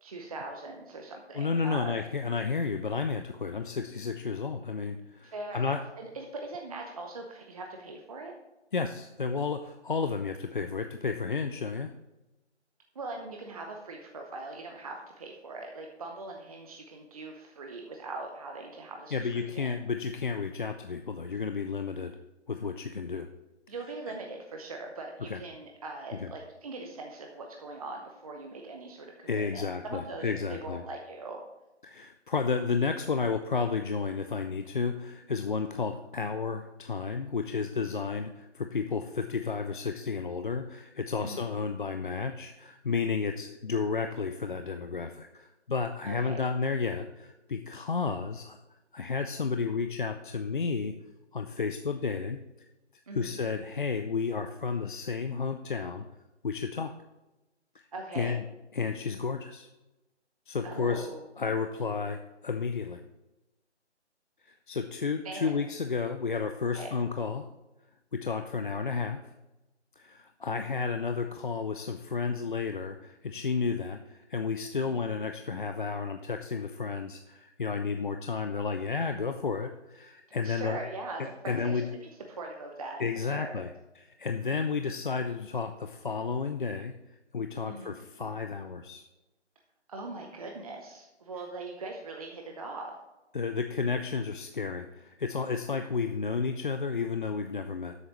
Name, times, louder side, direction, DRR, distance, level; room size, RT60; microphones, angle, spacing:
voice 1, 0.0-1.9 5.2-8.3 12.9-19.3 19.5-19.7 23.7-31.4 41.2-41.5 46.0-46.4 53.1-53.4 57.9-58.4 60.6-61.2 65.2-65.6 66.7-67.0 74.8-75.0 80.4-82.0 82.3-83.6 87.7-88.0 89.9-93.0, right 2 dB, 30° right, 2 dB, 0.8 m, -41 dB
voice 2, 1.4-5.8 8.7-11.9 19.1-22.2 22.5-23.3 25.2-25.4 26.2-26.3 29.3-30.8 31.8-48.6 48.9-50.9 51.3-52.4 53.1-56.0 56.4-56.9 58.1-58.4 58.7-59.7 60.5-61.1 61.4-63.0 64.7-67.5 68.1-69.2 70.0-80.8 81.2-81.9 83.0-83.7 84.2-86.9 87.3-89.0 93.3-97.9, left 5 dB, 45° left, 6 dB, 0.5 m, -32 dB
12.0 x 8.0 x 3.1 m, 1.0 s
figure-of-eight pair, 155°, 35 cm